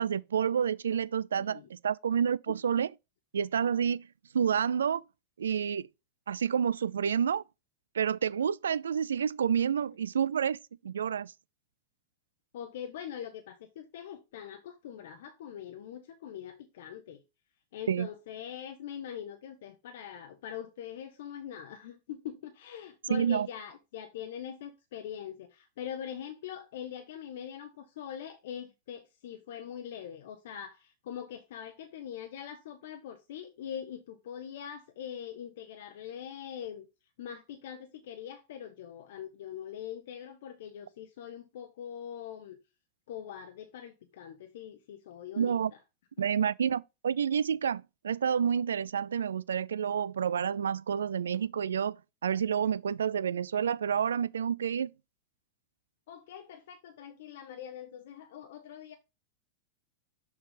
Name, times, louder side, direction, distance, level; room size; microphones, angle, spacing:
voice 1, 0.0-2.9 3.3-4.1 4.3-5.0 5.4-5.9 6.3-7.4 7.9-10.6 10.8-11.3 17.9-18.1 23.1-23.5 45.4-45.7 46.2-54.9, right 8 dB, 85° right, 0.3 m, -29 dB
voice 2, 1.4-1.7 2.5-2.6 12.5-17.2 17.7-36.9 37.2-42.6 43.1-45.5 56.1-59.0, left 9 dB, 70° left, 0.9 m, -43 dB
6.4 x 3.5 x 5.0 m
hypercardioid pair, 105°, 0 cm